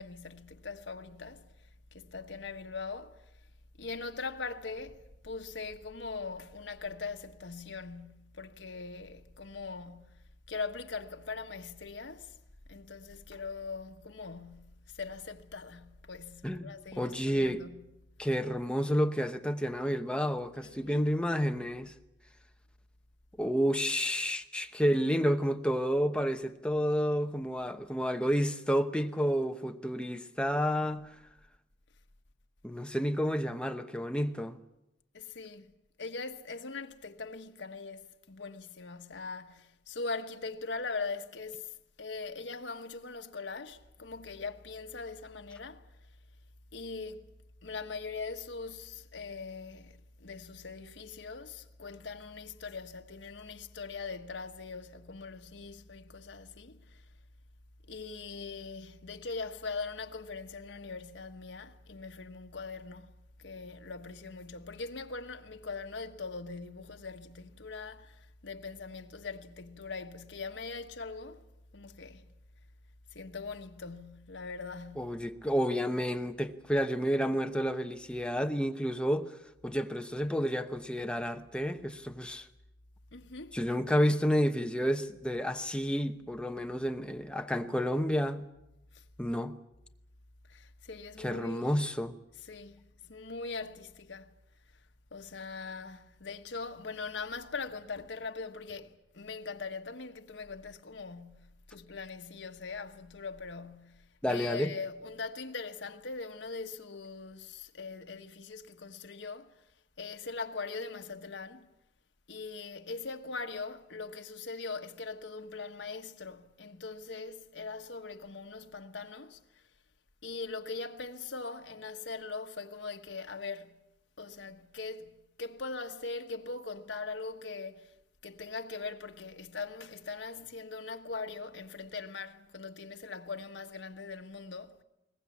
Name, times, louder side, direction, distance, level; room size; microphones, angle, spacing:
voice 1, 0.0-1.5 1.9-3.2 3.8-12.4 12.7-17.9 20.6-21.1 35.1-35.7 36.0-45.9 46.7-47.2 47.6-57.0 57.9-63.1 63.4-71.4 71.7-72.3 73.1-75.1 83.1-83.6 88.9-89.0 90.5-91.6 92.4-94.3 95.1-109.6 110.0-111.7 112.3-119.6 120.2-123.8 124.2-127.9 128.2-134.8, left 4 dB, 80° left, 1.3 m, -41 dB
voice 2, 16.4-17.6 18.2-21.9 23.4-31.0 32.6-34.6 75.0-79.3 79.6-82.5 83.5-88.5 89.2-89.5 91.2-92.1 104.2-104.7, equal, 5° left, 1.0 m, -30 dB
22.0 x 19.5 x 8.4 m
head